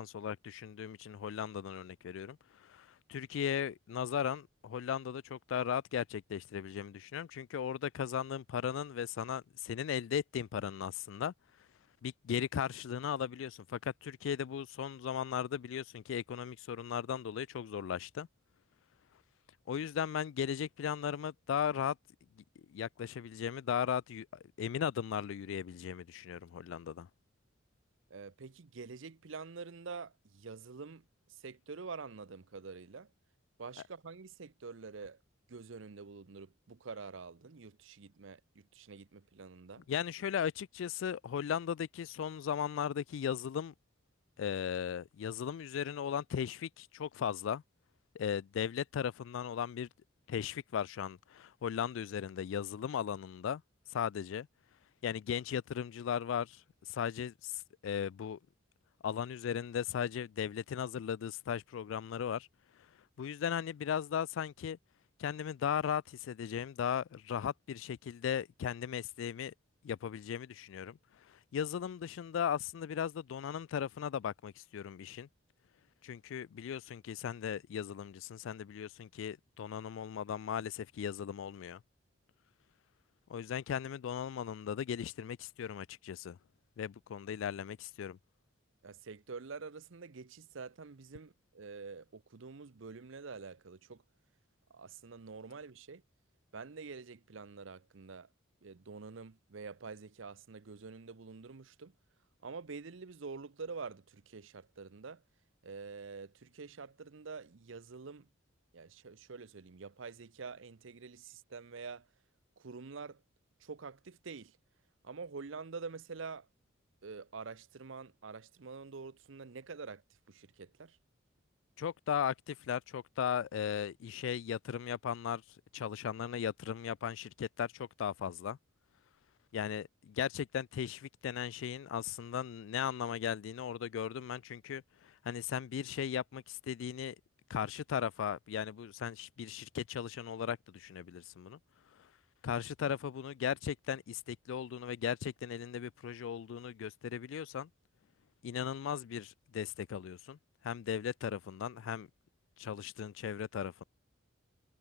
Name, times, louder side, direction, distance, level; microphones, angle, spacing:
voice 1, 0.0-11.3 12.0-18.3 19.7-22.0 22.7-24.3 24.6-27.1 39.9-43.7 44.4-47.6 48.1-49.9 50.3-53.6 53.9-54.5 55.0-58.4 59.0-62.5 63.2-64.8 65.2-69.5 69.8-71.0 71.3-75.3 76.0-81.8 83.3-86.4 86.8-88.2 121.8-125.4 125.7-128.6 129.5-137.2 137.5-141.6 142.0-142.1 142.4-147.7 148.4-150.4 150.6-152.1 152.6-153.8, left 8 dB, 75° left, 0.3 m, -37 dB
voice 2, 28.1-31.1 31.4-33.1 33.6-35.2 35.5-39.9 88.8-94.0 94.7-96.0 96.5-98.3 98.6-101.9 102.4-105.2 105.6-108.3 108.7-112.1 112.6-113.2 113.6-114.6 115.0-116.5 117.0-120.0 120.3-121.0, right 4 dB, 75° right, 0.7 m, -47 dB
head